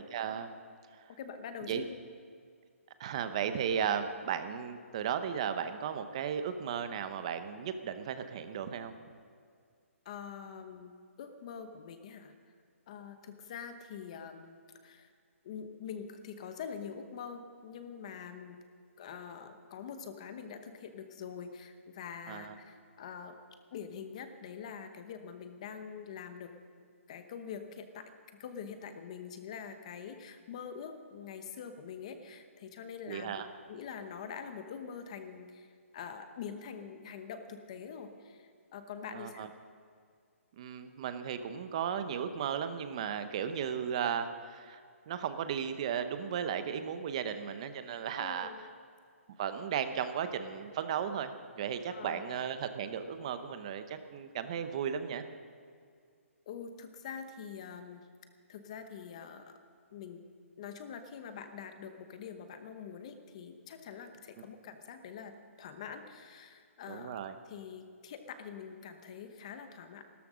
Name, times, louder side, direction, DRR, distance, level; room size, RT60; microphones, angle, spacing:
voice 1, 0.1-0.5 0.9-1.1 1.7-1.8 3.0-8.9 22.3-22.5 33.1-33.5 39.1-39.5 40.6-44.8 45.1-48.5 49.4-55.2 66.9-67.3, right 8 dB, 25° right, 10 dB, 0.8 m, -35 dB
voice 2, 1.1-2.0 10.0-10.9 11.2-12.3 12.9-14.6 14.8-15.1 15.4-18.6 19.0-23.3 23.7-26.5 27.1-33.4 33.7-39.5 48.1-48.6 51.9-52.3 56.5-58.1 58.5-59.5 59.9-60.2 60.6-67.2 67.5-70.0, left 7 dB, 25° left, 9 dB, 0.9 m, -45 dB
16.0 x 13.0 x 6.3 m, 2.2 s
hypercardioid pair, 175°, 8 cm